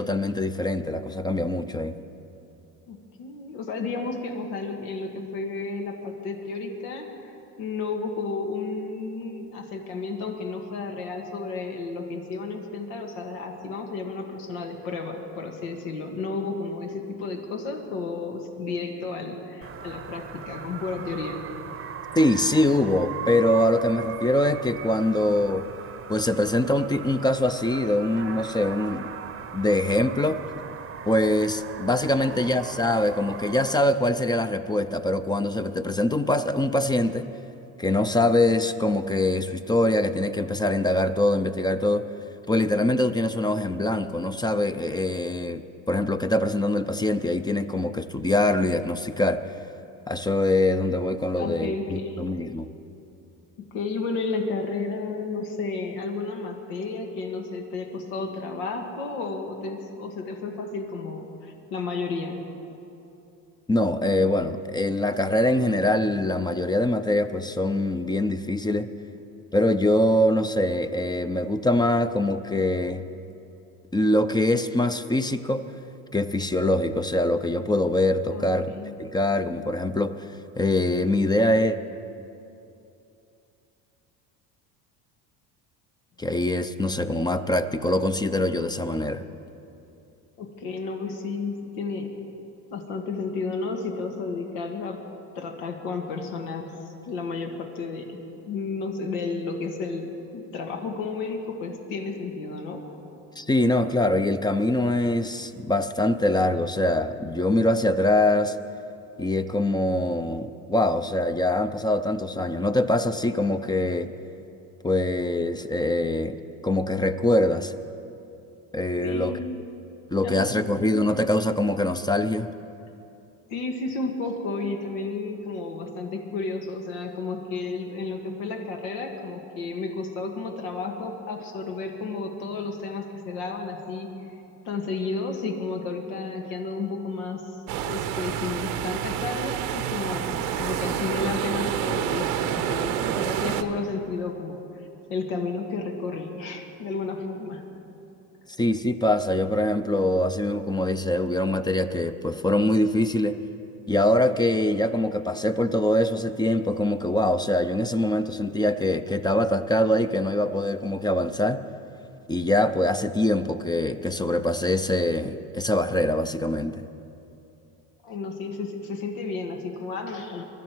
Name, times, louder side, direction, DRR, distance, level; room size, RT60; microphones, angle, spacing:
voice 1, 0.0-1.9 22.2-25.7 26.1-29.1 29.5-30.4 31.1-37.2 37.8-42.1 42.5-49.4 50.1-52.7 63.7-68.9 69.5-73.0 73.9-75.7 76.1-78.7 79.0-80.1 80.6-81.8 86.2-89.2 103.4-108.6 109.2-114.1 114.8-116.4 116.6-117.7 118.7-119.4 120.1-122.5 148.6-153.4 153.9-161.6 162.3-166.8, left 1 dB, 10° left, 10 dB, 0.5 m, -23 dB
voice 2, 2.9-21.4 32.2-32.6 51.4-52.3 53.7-62.5 78.3-79.0 90.4-92.1 92.7-95.0 95.4-96.7 97.1-103.0 119.0-119.7 120.2-120.7 123.5-134.1 134.7-137.4 137.9-144.6 145.1-147.6 168.0-170.4, left 4 dB, 90° left, 3 dB, 1.9 m, -32 dB
sound 1, 19.6-33.7, right 8 dB, 35° right, 0.8 m, -39 dB
sound 2, 137.7-143.6, right 10 dB, 90° right, 0.9 m, -28 dB
23.0 x 12.5 x 4.7 m, 2.8 s
supercardioid pair, 105°, 38 cm